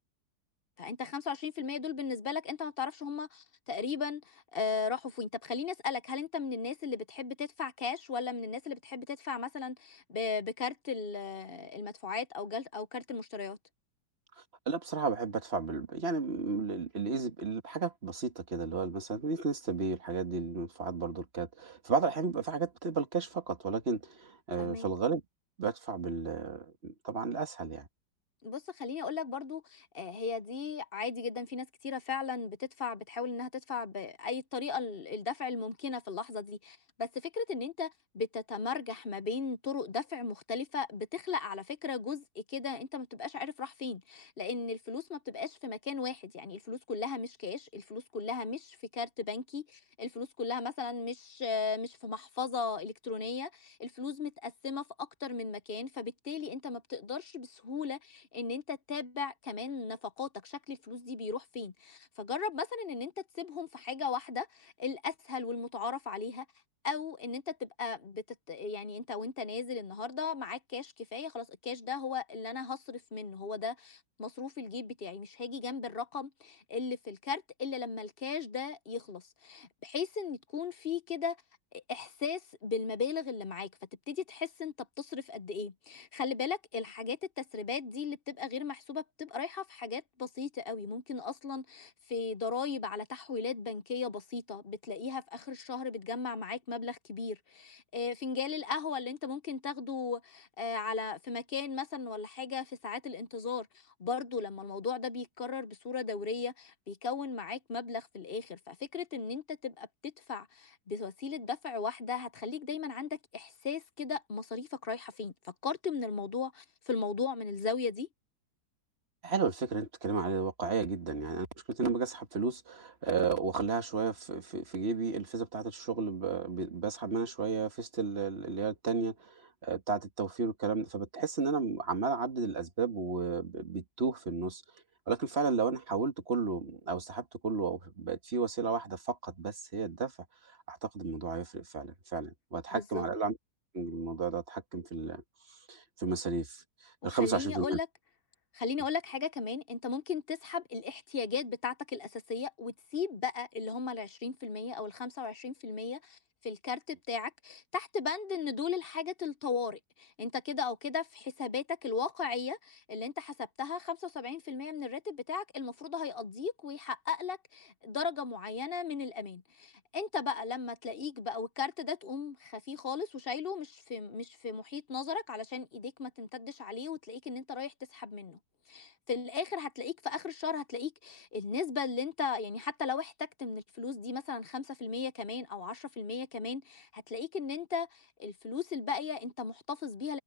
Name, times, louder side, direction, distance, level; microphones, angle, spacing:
voice 1, 0.8-13.6 24.6-24.9 28.4-66.4 66.8-81.4 81.7-83.7 84.1-118.1 142.8-143.0 147.0-147.9 148.5-178.4 178.7-190.2, left 5 dB, 45° left, 0.9 m, -36 dB
voice 2, 14.7-25.2 25.6-27.9 119.2-134.6 135.1-140.1 140.7-143.4 143.7-145.2 145.7-147.8, right 4 dB, 35° right, 2.0 m, -33 dB
omnidirectional pair, 1.9 m